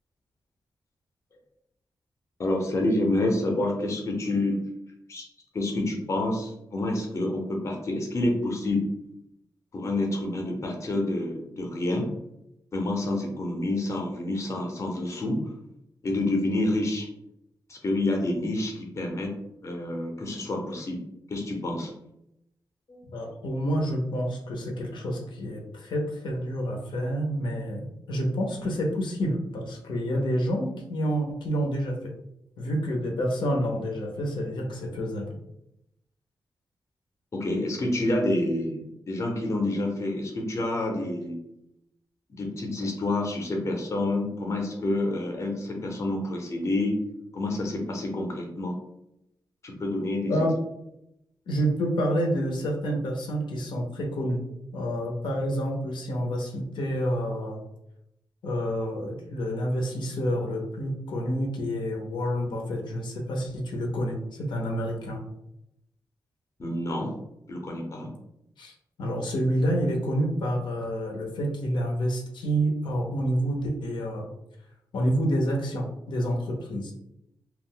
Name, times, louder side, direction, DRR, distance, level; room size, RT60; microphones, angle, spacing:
voice 1, 2.4-4.6 5.1-5.2 5.5-8.9 9.7-12.1 12.7-15.4 16.0-17.1 17.7-19.3 19.6-21.0 21.3-21.9 22.9-23.0 37.3-41.4 42.3-46.9 47.3-48.7 49.6-50.5 66.6-67.1 67.5-68.1, left 1 dB, 40° left, 1 dB, 0.6 m, -28 dB
voice 2, 23.1-32.1 32.6-35.3 50.3-50.5 51.5-54.4 54.7-57.6 58.4-65.2 68.6-74.3 74.9-76.9, equal, 85° left, 1 dB, 0.5 m, -28 dB
2.3 x 2.1 x 3.7 m, 0.82 s
wide cardioid pair, 130°, 8 cm